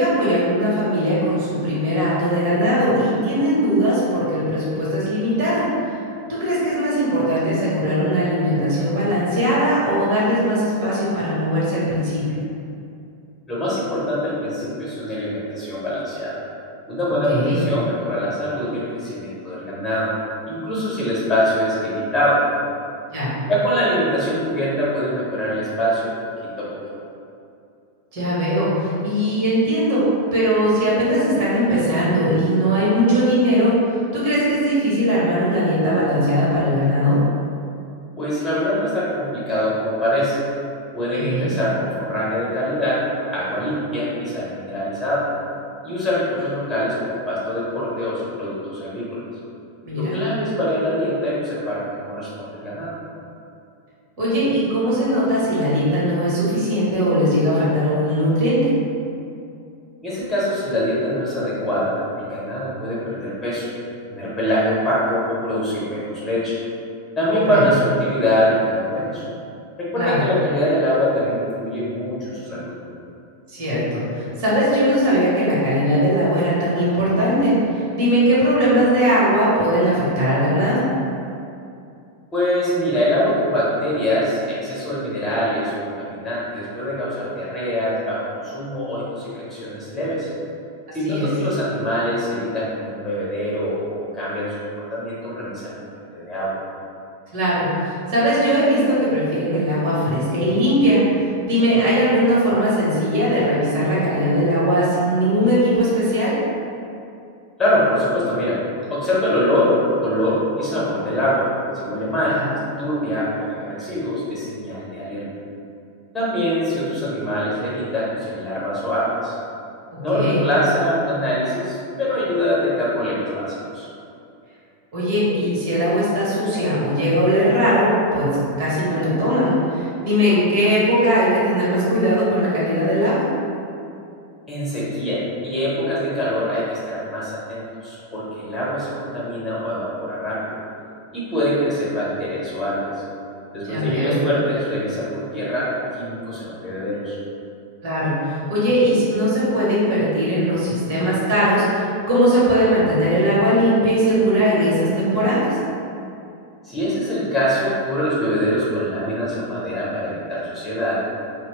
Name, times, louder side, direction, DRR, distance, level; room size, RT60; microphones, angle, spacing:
voice 1, 0.0-5.9 6.3-12.2 17.3-17.6 23.1-23.3 28.1-30.0 30.3-37.2 41.1-41.6 49.8-50.1 54.2-58.7 67.3-67.6 69.9-70.2 73.5-80.8 91.0-91.3 97.3-106.3 112.4-112.5 120.1-120.5 124.9-128.3 128.6-133.3 143.7-144.2 147.8-155.6, equal, 50° right, -8 dB, 1.0 m, -19 dB
voice 2, 13.5-16.4 16.9-20.1 20.5-22.4 23.5-26.3 26.6-26.8 38.2-40.4 40.9-43.0 43.3-45.3 45.8-49.2 49.9-52.9 60.0-63.7 64.1-66.5 67.2-69.2 69.8-72.7 82.3-90.3 90.9-95.8 96.1-96.5 107.6-108.6 108.9-111.5 111.8-112.4 112.8-115.2 116.1-119.3 120.0-123.9 134.5-140.6 141.1-142.9 143.5-147.2 156.6-161.1, equal, 20° left, -8 dB, 1.0 m, -23 dB
2.9 x 2.0 x 3.1 m, 2.6 s
figure-of-eight pair, 90°, 0 cm